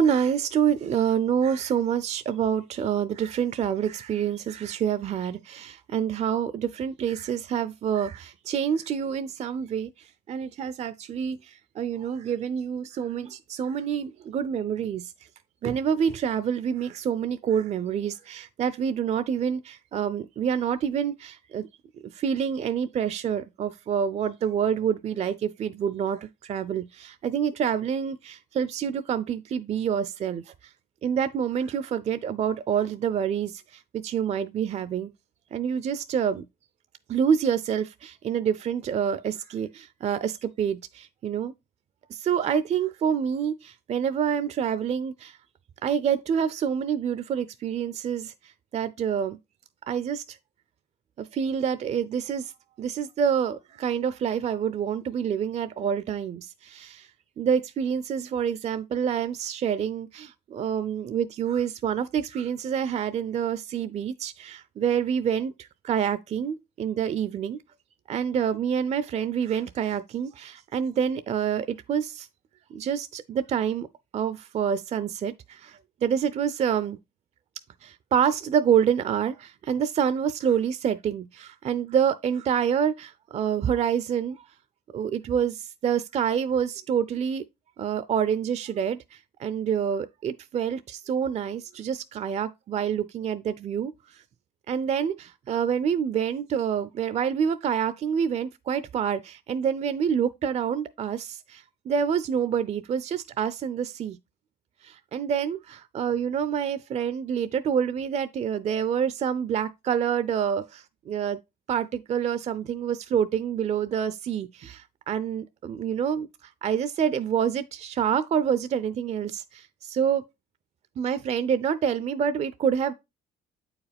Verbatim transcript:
Nice to uh, know so much about uh, the different travel experiences which you have had and how different places have uh, changed you in some way, and it has actually uh, you know given you so much so many good memories. Whenever we travel, we make so many core memories that we do not even um, we are not even uh, feeling any pressure of uh, what the world would be like if we would not travel. I think traveling helps you to completely be yourself. In that moment, you forget about all the worries which you might be having, and you just uh, lose yourself in a different uh, escape, uh, escapade, you know. So I think for me, whenever I'm traveling, I get to have so many beautiful experiences that uh, I just uh, feel that eh, this is this is the kind of life I would want to be living at all times. The experiences, for example, I am sharing um, with you is one of the experiences I had in the sea beach, where we went kayaking in the evening, and uh, me and my friend, we went kayaking, and then uh, it was just the time of uh, sunset. That is, it was um, past the golden hour, and the sun was slowly setting, and the entire uh, horizon, uh, it was the sky was totally uh, orangish red, and uh, it felt so nice to just kayak while looking at that view. And then uh, when we went uh, where, while we were kayaking, we went quite far, and then when we looked around us, there was nobody. It was just us and the sea. And then uh, you know my friend later told me that uh, there were some black colored uh, uh, particle or something was floating below the sea. And um, you know I just said, was it shark or was it anything else? So my friend did not tell me, but it could have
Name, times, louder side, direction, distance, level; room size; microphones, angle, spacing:
voice 1, 0.0-15.1 15.6-21.7 22.1-30.5 31.0-35.1 35.5-36.4 37.1-41.5 42.1-45.4 45.8-49.4 49.9-50.4 51.2-52.5 52.8-57.1 57.4-67.6 68.1-72.3 72.7-73.9 74.1-77.0 77.8-84.4 84.9-87.4 87.8-94.2 94.7-104.2 104.8-111.4 111.7-120.2 121.0-122.9, right 8 dB, 40° right, 0.4 m, -27 dB
8.2 x 4.8 x 3.4 m
cardioid pair, 110°, 17 cm